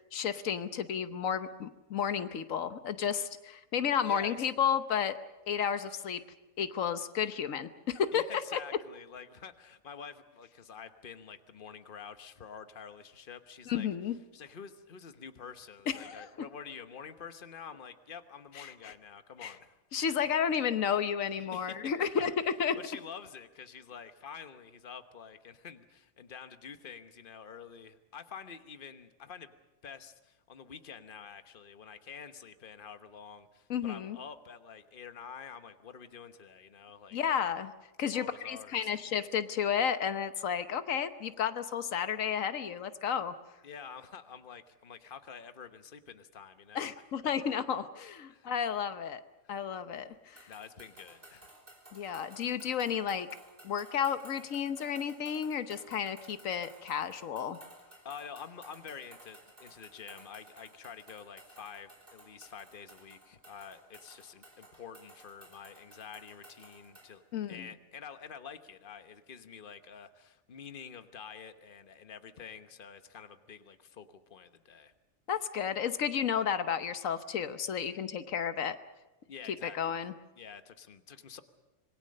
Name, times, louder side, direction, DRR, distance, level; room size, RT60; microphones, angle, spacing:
voice 1, 0.1-5.2 5.5-6.2 6.6-8.2 13.7-14.1 15.9-16.3 18.6-18.9 19.4-19.6 19.9-22.3 22.6-22.8 33.7-34.2 37.1-37.7 38.0-43.3 46.7-49.2 49.5-50.5 51.9-53.3 53.6-57.6 67.3-67.7 75.3-78.8 79.6-80.1, left 8 dB, 90° left, 11 dB, 1.4 m, -32 dB
voice 2, 4.1-4.5 8.1-13.9 14.3-20.1 21.4-22.3 22.7-29.5 29.8-37.4 38.0-39.0 43.6-46.9 48.3-48.5 49.4-49.7 50.5-51.5 58.0-67.2 67.5-74.9 79.3-80.1 80.4-81.4, left 7 dB, 45° left, 10 dB, 1.3 m, -48 dB
sound 1, 50.4-67.1, right 2 dB, 45° right, 4.0 m, -56 dB
26.5 x 21.0 x 6.6 m, 1.0 s
omnidirectional pair, 1.3 m